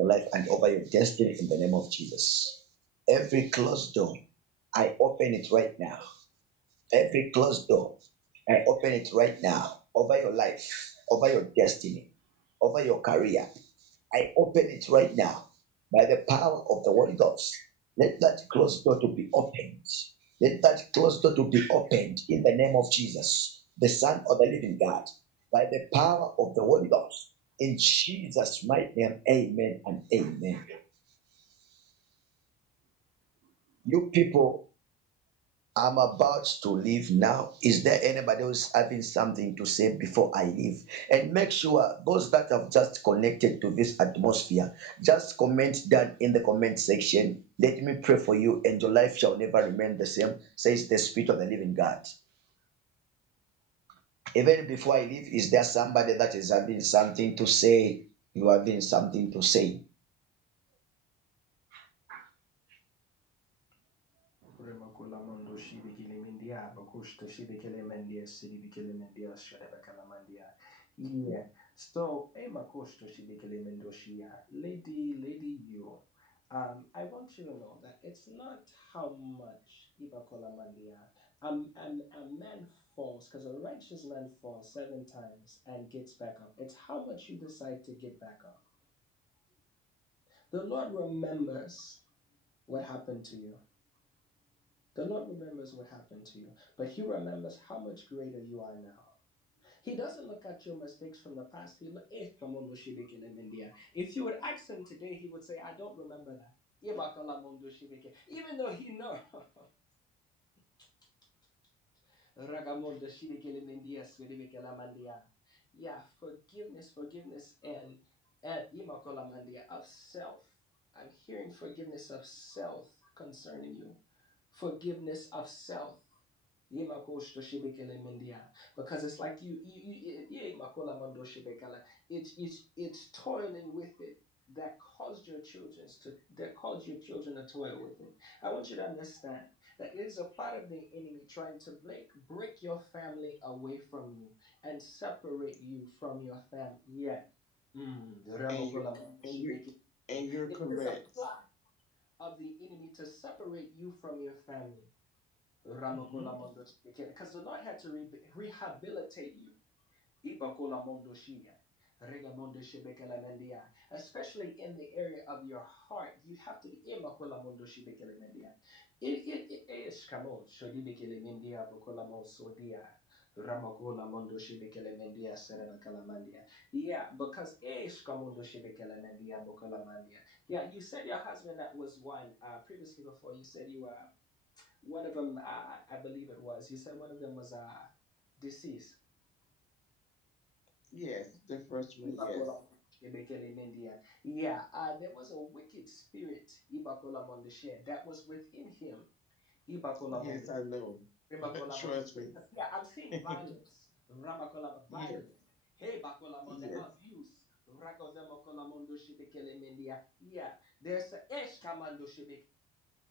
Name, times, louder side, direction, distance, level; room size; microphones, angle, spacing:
voice 1, 0.0-2.6 3.1-4.2 4.7-6.1 6.9-7.9 8.5-12.0 12.6-13.5 14.1-15.4 15.9-17.6 18.0-20.1 20.4-25.0 25.5-27.2 27.6-30.8 33.8-34.6 35.8-52.1 54.3-58.0 58.3-59.8 61.7-61.8 62.1-62.2, right 9 dB, 80° right, 0.7 m, -26 dB
voice 2, 64.5-88.5 90.3-92.0 92.7-93.6 94.9-99.1 99.6-106.5 106.8-109.7 112.1-115.2 115.5-118.0 118.4-120.4 120.9-123.9 124.5-126.0 126.7-134.1 134.5-147.2 147.7-149.6 150.1-151.4 152.2-154.8 155.6-159.5 160.2-161.5 162.0-184.1 184.6-187.9 188.4-188.9 192.0-192.6 193.0-199.1 199.7-200.5 201.3-202.2 202.5-203.5 204.1-205.3 205.8-207.2 207.7-212.4, left 2 dB, 25° left, 1.2 m, -43 dB
voice 3, 148.5-148.8 149.2-149.5 150.1-151.0 155.9-156.3 190.9-192.4 200.1-201.0 201.5-202.3 203.3-203.4 204.9-205.2 206.5-206.8, left 4 dB, 45° left, 1.0 m, -41 dB
5.2 x 2.9 x 2.9 m
cardioid pair, 110°, 17 cm